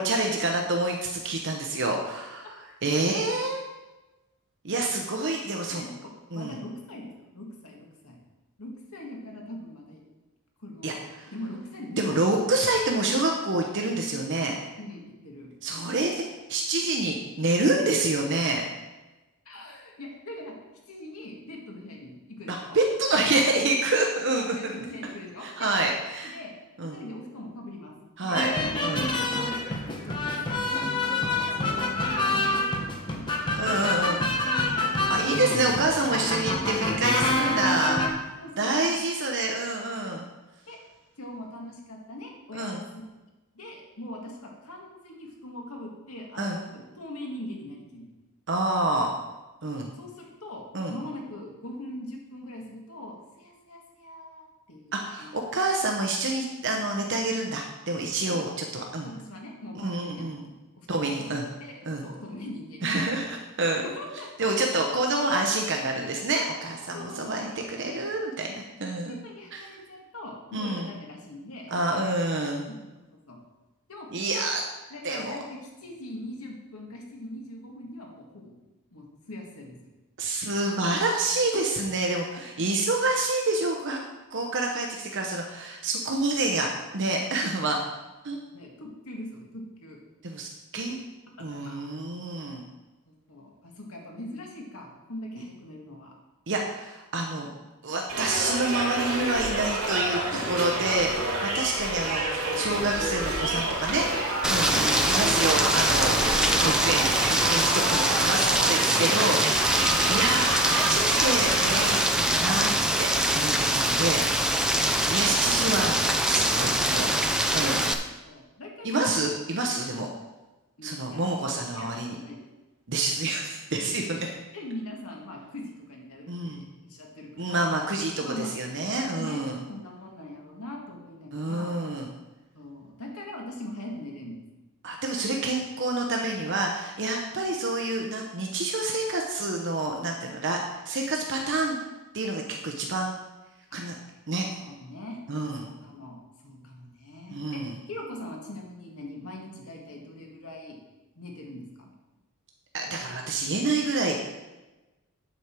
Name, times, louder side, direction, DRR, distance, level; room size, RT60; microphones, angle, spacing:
voice 1, 0.0-2.5 2.8-3.6 4.6-5.8 6.3-6.6 10.8-11.3 12.0-14.6 15.6-16.2 16.5-18.6 22.5-24.8 25.4-26.4 26.8-27.0 28.2-28.5 28.8-29.1 33.5-34.2 35.1-38.0 38.6-40.3 42.5-42.8 46.4-46.6 48.5-49.2 49.6-49.9 50.7-50.9 54.9-59.1 59.7-60.4 60.9-61.4 61.9-62.0 62.8-63.8 64.4-69.1 69.5-69.7 70.5-70.9 71.7-72.6 74.1-74.6 75.0-75.4 80.2-84.0 84.3-87.8 88.2-88.4 90.2-91.0 91.4-92.6 96.5-97.5 97.8-104.7 105.1-112.7 113.0-114.2 115.1-117.1 117.5-117.9 118.8-120.1 120.8-122.2 122.9-124.3 126.3-126.7 127.4-129.6 131.3-132.1 134.8-141.8 142.1-143.1 143.7-143.9 144.3-144.5 145.3-145.7 147.3-147.7 152.7-154.2, right 2 dB, 55° right, 2 dB, 0.9 m, -27 dB
voice 2, 6.3-8.2 8.6-10.0 10.6-12.3 14.8-15.5 19.5-20.5 20.9-22.8 23.2-23.3 24.5-25.7 26.2-26.5 26.9-27.9 28.2-28.5 29.0-29.5 29.9-33.7 34.6-34.9 35.3-35.5 38.4-38.9 40.7-40.8 41.2-42.8 43.5-48.1 50.0-55.3 58.3-58.4 59.0-60.5 60.8-63.1 63.8-64.5 66.9-67.7 69.1-71.7 72.8-72.9 73.3-73.4 73.9-74.5 74.9-78.5 78.9-79.8 81.5-81.6 88.2-90.0 90.8-90.9 91.7-91.9 93.1-96.1 100.3-100.4 104.7-105.3 118.2-119.1 119.7-119.8 120.8-121.2 121.7-122.4 123.8-124.1 124.5-127.7 128.2-128.5 129.2-131.8 132.5-134.4 143.7-143.8 144.6-145.2 145.6-146.2 146.4-150.8 151.2-151.9, left 1 dB, 80° left, 0 dB, 2.1 m, -41 dB
sound 1, 28.3-38.1, left 2 dB, 20° left, 1.2 m, -27 dB
sound 2, 98.1-112.0, right 2 dB, 80° right, 2.5 m, -29 dB
Rain, 104.4-117.9, right 1 dB, 5° right, 0.5 m, -24 dB
8.3 x 7.9 x 4.6 m, 1.1 s
head